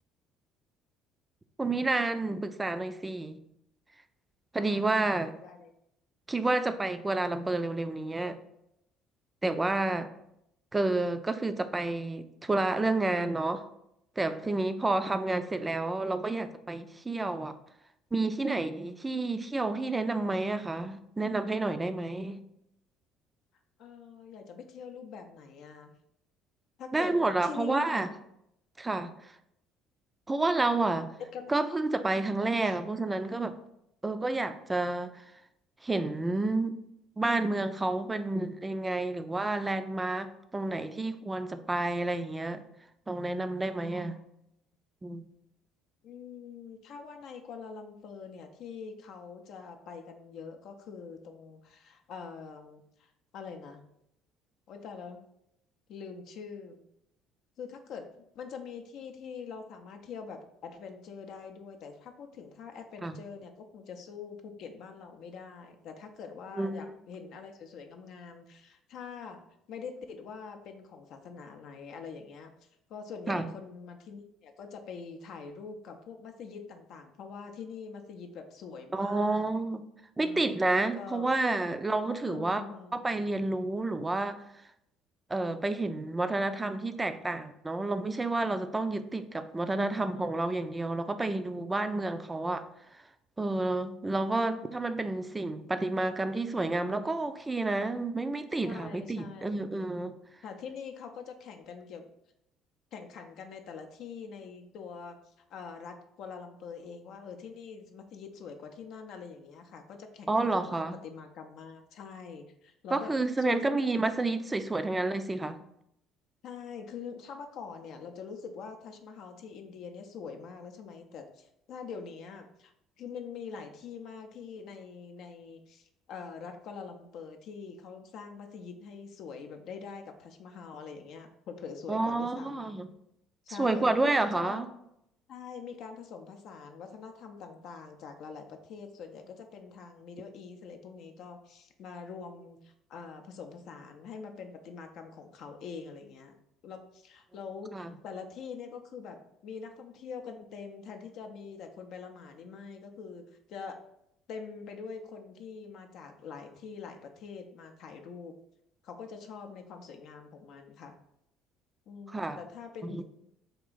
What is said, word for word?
คุณมิลานปรึกษาหน่อยสิพอดีว่าคิดว่าจะไปกัวลาลัมเปอร์เร็วๆนี้แต่ว่าเกอก็คือจะไปธุระเรื่องงานเนาะแต่ทีนี้พอทำงานเสร็จแล้วเราก็อยากจะไปเที่ยวอ่ะมีที่ไหนที่เที่ยวที่แนะนำไหมอะคะแนะนำให้หน่อยได้ไหมเอออยากจะไปเที่ยวรูปแบบไหนอ่ะถ้าเกิดได้หมดอะที่นี่เพราะว่าค่ะ เพราะว่าเราอ่ะก็ก็เพิ่งจะไปครั้งแรกอะเพราะฉะนั้นก็แบบเออก็อยากจะเห็นบ้านเมืองเขาเป็นยังไงหรือว่าแลนด์มาร์คตรงไหนที่ควรจะไปอะไรอย่างเงี้ยลองแนะนำได้ไหมอ่ะอืมอืมถ้าว่าในกัวลาลัมเปอร์เนี่ยที่เขาจะไปกันเยอะก็คือตรงเอ่ออะไรนะโอ๊ยแต่แล้วลืมชื่อคือถ้าเกิดมันจะมีที่ที่เราสามารถเที่ยวแบบแอดเวนเจอร์ได้ด้วยแต่ถ้าพูดถึงถ้าแอดเวนเจอค่ะร์เนี่ยก็คงจะสู้ภูเก็ตบ้านเราไม่ได้แต่ถ้าเกิดว่าอือยากมเห็นอะไรสวยๆงามๆถ้าไม่ได้ติดว่าเป็นของศาสนาไหนอะไรอย่างเงี้ย ก็ส่วนใหญ่คนค่ะมาที่นี่เนี่ยก็จะไปถ่ายรูปกับพวกมัสยิดต่างๆเพราะว่าที่นี่มัสยิดแบบสวยอ๋มากออืมไม่ติดนะแล้วก็เพราะว่าเราก็ถือว่าอืมก็ไปเรียนรู้หรือว่าเออไปเห็นวัฒนธรรมที่แตกต่างเนาะเราไม่ใช่ว่าเราจะต้องยึดติดกับวัฒนธรรมของเราอย่างเดียวเราก็ไปดูบ้านเมืองเขาอะเออเราก็ถ้ามันเป็นสิ่งประติมากรรมที่สวยงามแล้วก็โอเคนะไม่ไม่ติดใช่ค่ะไม่ติดใช่เออเออค่ะที่นี่เขาก็จะแข่งกันเกี่ยวแข่งขันกันในแต่ละที่ในตัวเอ่อรัฐกัวลาลัมเปอร์เองว่าเออที่นี่มัสยิดสวยกว่าที่นั่นอะไรอย่างเงี้ยค่ะก็จะแข่งอ๋อกันเรื่องภาเหรอคะพประติมากรรมมากใช่แล้วแบบก็คือฉะนั้นก็มีมัสยิดสวยๆทั้งนั้นเลยสิคะใช่ คือถ้าเมื่อก่อนเนี่ยเราจะรู้สึกว่าทัชมาฮาลที่อินเดียเนี่ยสวยมากแล้วใช่ไหม แต่ถ้าเดี๋ยวนี้อะคือมันมีหลายที่มากที่ในในเอ่อรัฐกัวลาลัมเปอร์ที่เขาสร้างมัสยิดให้สวยแบบได้ได้กับทัชมาฮาลอะไรอย่างเงี้ยเผลอๆสอ๋วยกว่าด้วยซ้อำใช่สวยกว่าด้วยเหรอคะ เขาจะผใช่มีการผสมผสานวัฒนธรรมต่างๆจากหลายๆประเทศส่วนใหญ่ก็จะเป็นทาง Middle East อะไรพวกนี้ก็มารวมเอ่อผสมผสานให้มาเป็นประติมากรรมของเขาเองอะไรเงี้ยแล้ว แล้วแต่ค่ะละที่เนี่ยก็คือแบบมีนักท่องเที่ยวกันเต็มแทนที่จะมีแต่คนไปละหมาดนี่ไม่ก็คือจะเต็มไปด้วยคนที่มาจากหลายที่หลายประเทศมาถ่ายรูปเขาก็จะชอบในความสวยงามของมันค่ะอืมค่ะแต่ถ้าเป็นอืม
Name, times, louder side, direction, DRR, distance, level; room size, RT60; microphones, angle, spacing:
voice 1, 1.6-3.4 4.5-5.3 6.3-8.4 9.4-10.1 10.7-13.6 14.2-17.6 18.1-22.4 26.9-28.1 28.8-29.3 30.3-31.1 31.5-33.5 34.0-35.2 35.8-36.8 37.2-42.6 43.1-44.2 45.0-45.2 63.0-63.2 66.6-66.8 73.3-73.5 78.9-79.8 80.2-82.6 82.9-84.4 85.3-92.7 93.4-100.2 110.3-110.9 112.9-115.6 131.9-132.9 133.5-134.7 147.7-147.9 162.1-162.4 162.8-163.0, right 2 dB, 20° right, 10 dB, 0.4 m, -30 dB
voice 2, 4.5-5.7 14.8-15.0 23.8-25.9 26.8-28.1 31.3-31.5 32.6-32.8 43.8-44.2 46.0-53.8 54.7-55.2 55.9-56.8 57.6-58.1 58.3-69.4 69.7-79.5 80.2-80.6 81.0-81.3 82.2-83.0 89.7-90.4 94.3-94.4 98.6-99.6 100.4-102.0 102.9-113.8 116.4-122.7 123.0-132.7 133.5-134.6 135.3-146.3 146.6-149.2 149.4-153.2 153.5-153.8 154.3-158.3 158.8-160.9 161.9-163.0, left 5 dB, 65° left, 5 dB, 0.4 m, -44 dB
3.7 x 2.4 x 3.8 m, 0.78 s
hypercardioid pair, 60°, 0 cm